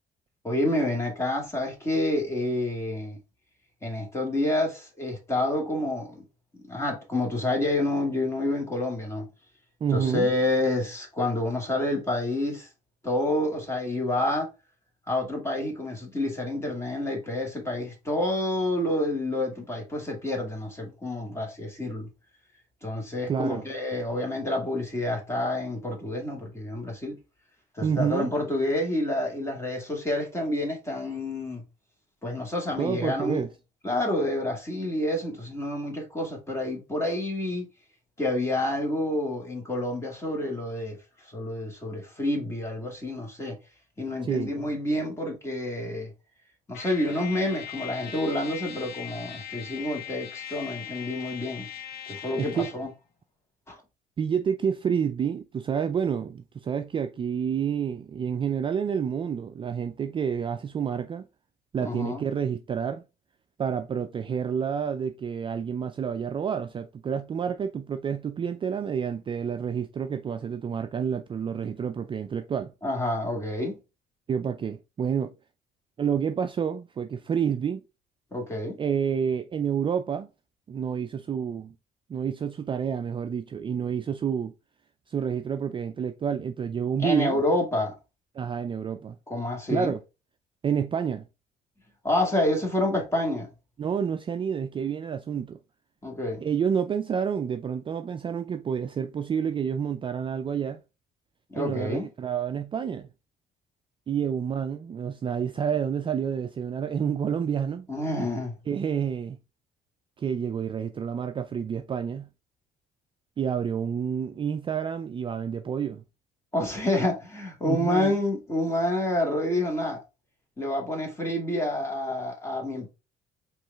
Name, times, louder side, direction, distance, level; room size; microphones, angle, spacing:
voice 1, 0.4-3.2 3.8-6.2 6.7-9.3 9.9-12.7 13.0-14.5 15.1-22.1 22.8-27.1 27.8-31.6 32.2-33.4 33.8-37.7 38.2-41.0 41.3-43.6 44.0-46.1 46.7-51.7 52.1-52.9 53.7-53.8 61.8-62.2 72.8-73.7 78.3-78.8 87.0-87.9 89.3-89.9 92.0-93.5 96.0-96.4 101.5-102.1 107.9-108.6 116.5-120.0 120.6-122.9, left 1 dB, 15° left, 2.2 m, -28 dB
voice 2, 9.8-10.3 23.3-23.6 27.8-28.3 32.8-33.5 44.2-44.5 52.4-52.7 54.2-61.2 61.7-63.0 63.6-72.7 74.3-75.3 76.0-77.8 78.8-80.3 80.7-81.7 82.1-84.5 85.1-87.4 88.3-89.2 89.7-90.0 90.6-91.2 93.8-95.6 96.4-100.8 101.6-103.1 104.1-107.9 108.7-109.4 110.2-112.3 113.4-116.0 117.6-118.1, right 7 dB, 30° right, 0.4 m, -29 dB
Trumpet, 46.7-52.9, left 10 dB, 65° left, 0.8 m, -40 dB
4.8 x 3.1 x 3.5 m
cardioid pair, 110°, 17 cm